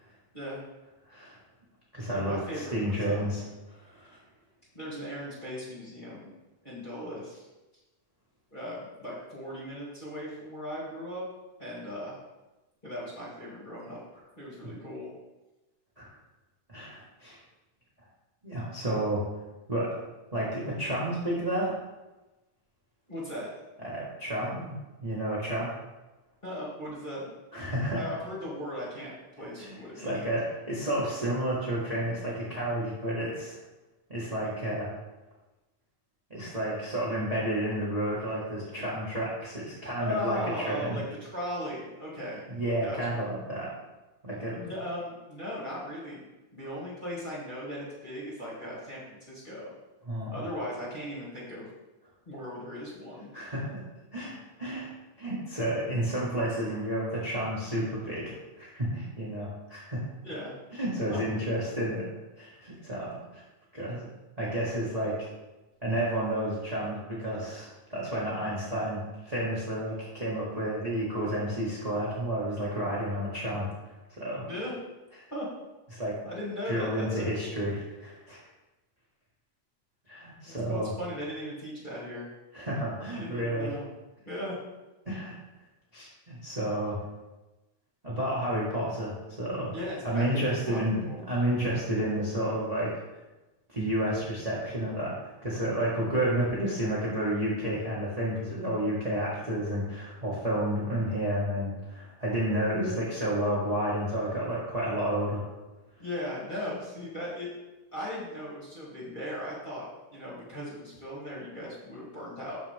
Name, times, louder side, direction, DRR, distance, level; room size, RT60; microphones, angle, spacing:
voice 1, 1.1-1.4 1.9-3.4 3.7-4.2 16.0-16.1 16.7-17.4 18.4-19.2 19.7-19.9 20.3-21.7 23.8-25.7 27.5-28.1 29.6-33.6 34.1-34.9 36.3-40.4 40.7-41.0 42.5-43.7 44.2-44.6 50.0-50.5 53.3-53.8 54.1-54.9 55.2-60.0 60.8-62.1 62.4-63.4 63.7-64.1 64.4-65.3 65.8-74.4 75.9-76.2 76.6-78.4 80.1-80.9 82.5-83.7 85.0-85.3 85.9-87.0 88.0-89.7 90.0-92.9 93.7-95.1 95.4-105.4, right 1 dB, 15° right, -7 dB, 1.3 m, -31 dB
voice 2, 2.1-3.4 4.7-6.3 6.6-7.5 8.5-11.2 11.6-12.2 12.8-14.0 14.4-15.1 23.1-23.5 26.4-27.3 27.9-30.3 40.0-42.4 42.8-43.2 44.5-46.3 46.5-49.7 50.3-51.7 52.3-53.3 60.2-60.5 61.1-61.2 74.4-74.7 75.3-75.5 76.2-77.6 80.5-82.3 83.2-83.9 84.3-84.6 89.7-91.3 106.0-107.5 107.9-112.6, left 1 dB, 15° left, -7 dB, 2.2 m, -38 dB
13.0 x 4.7 x 3.6 m, 1.1 s
omnidirectional pair, 3.6 m